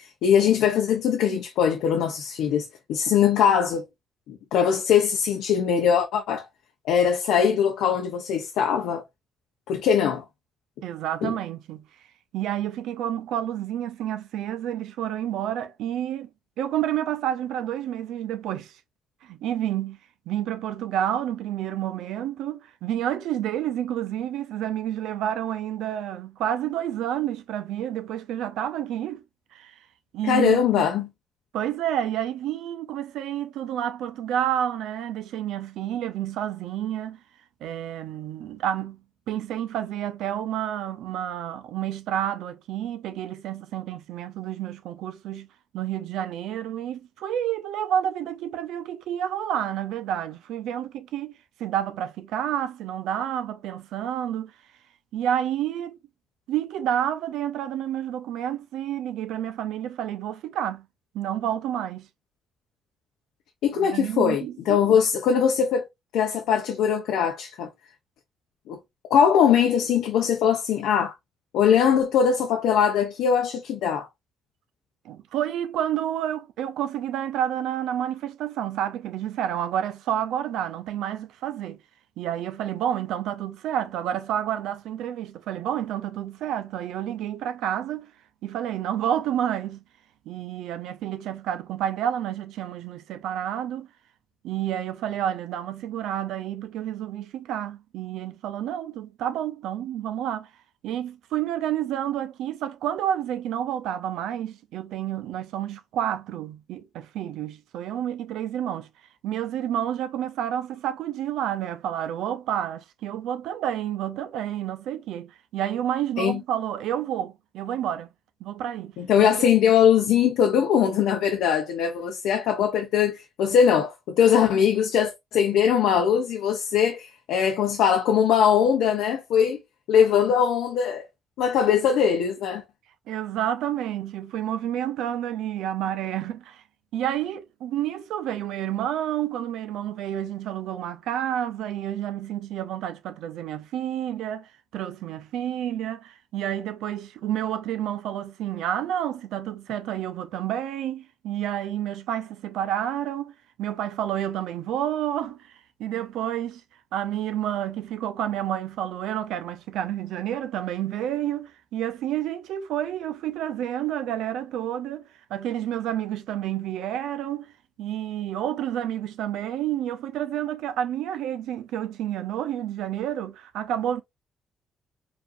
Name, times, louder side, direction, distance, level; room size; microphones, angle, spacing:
voice 1, 0.0-3.8 4.3-6.4 6.8-9.0 9.7-10.2 11.2-11.3 30.2-31.1 63.6-65.9 66.1-67.7 68.7-68.8 69.1-71.1 71.5-74.1 116.2-116.4 119.0-129.6 129.9-131.0 131.4-132.6, left 8 dB, 90° left, 0.8 m, -21 dB
voice 2, 10.8-11.8 12.3-16.3 16.6-18.8 19.2-20.0 20.3-29.2 29.5-29.7 30.1-30.8 31.5-37.2 37.6-39.0 39.3-45.5 45.7-54.5 55.1-56.0 56.5-60.9 61.1-62.1 63.7-64.9 75.0-81.8 82.2-88.1 88.4-89.8 90.3-93.9 94.4-100.5 100.8-108.9 109.2-118.1 118.4-118.9 119.2-119.5 133.1-136.6 136.9-153.3 153.6-155.5 155.8-156.6 156.9-167.5 167.8-174.0, right 11 dB, 85° right, 0.6 m, -29 dB
5.0 x 2.7 x 2.6 m
cardioid pair, 90°, 0 cm